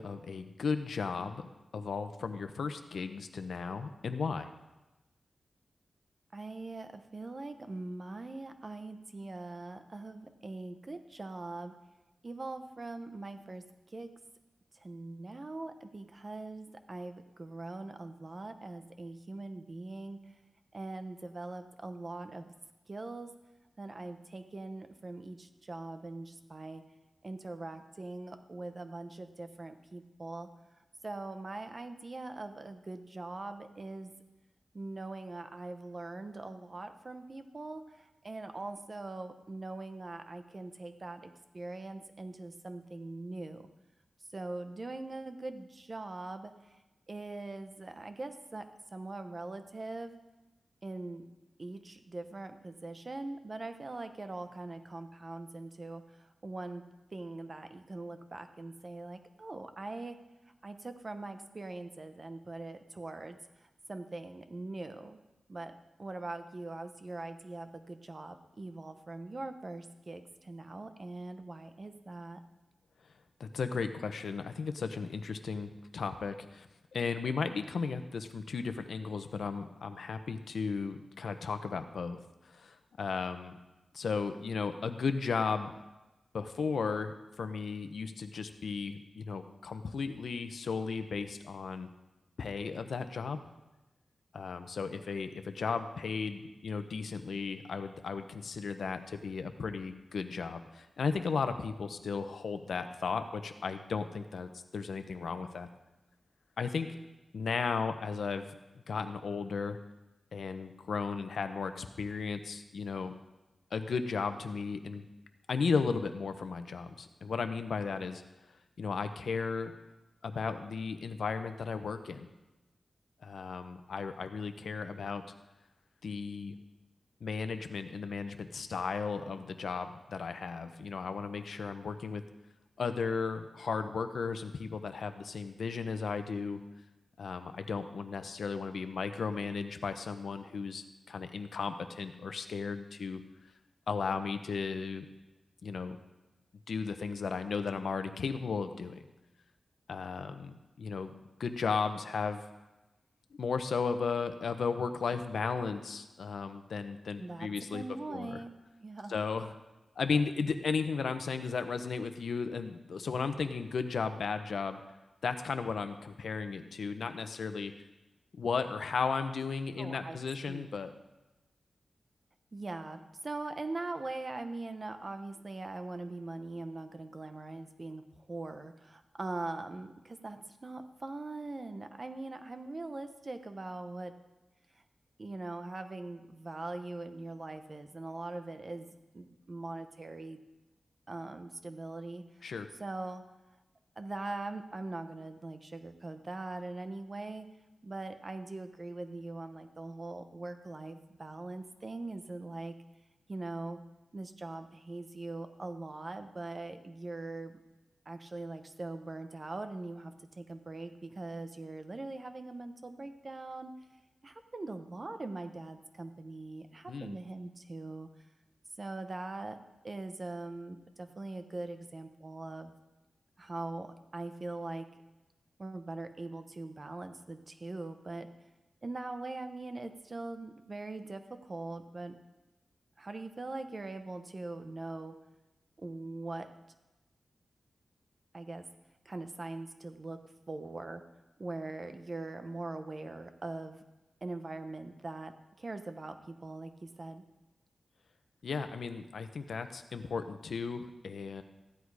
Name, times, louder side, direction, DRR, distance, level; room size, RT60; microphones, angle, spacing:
voice 1, 0.0-4.5 73.4-82.2 82.5-83.5 83.9-85.7 86.3-91.9 92.4-93.4 94.3-105.7 106.6-107.0 107.3-108.5 108.9-109.8 110.3-113.1 113.7-115.0 115.5-118.2 118.8-119.8 120.2-122.3 123.2-125.2 126.0-126.5 127.2-132.2 132.8-136.6 137.2-143.2 143.9-145.0 145.6-146.0 146.7-149.1 149.9-151.1 151.4-152.4 153.4-157.8 158.1-158.4 159.1-159.5 160.0-164.8 165.2-167.7 168.4-170.9 192.4-192.7 216.9-217.2 248.4-251.4, left 5 dB, 85° left, 8 dB, 0.9 m, -35 dB
voice 2, 6.3-11.7 12.2-14.1 14.7-20.2 20.7-22.5 22.9-23.3 23.8-26.8 27.2-30.5 31.0-34.1 34.7-43.7 44.3-46.5 47.1-48.6 48.9-50.2 50.8-51.2 51.6-56.8 57.1-60.2 60.6-65.2 65.5-65.7 66.0-72.4 157.2-158.5 158.8-159.2 169.8-170.2 170.5-170.7 172.5-184.1 185.2-190.4 191.1-192.5 192.8-193.2 194.0-197.5 197.8-202.8 203.3-203.8 204.1-207.6 208.1-213.7 214.2-218.1 218.8-219.6 219.8-222.7 223.4-224.9 225.6-228.3 228.8-232.2 233.0-235.1 235.8-236.5 238.3-238.7 239.0-240.2 240.5-241.0 241.4-243.8 244.2-245.3 245.6-247.2, right 2 dB, 35° right, 8 dB, 0.9 m, -42 dB
14.5 x 10.5 x 4.8 m, 1.0 s
wide cardioid pair, 155°, 0 cm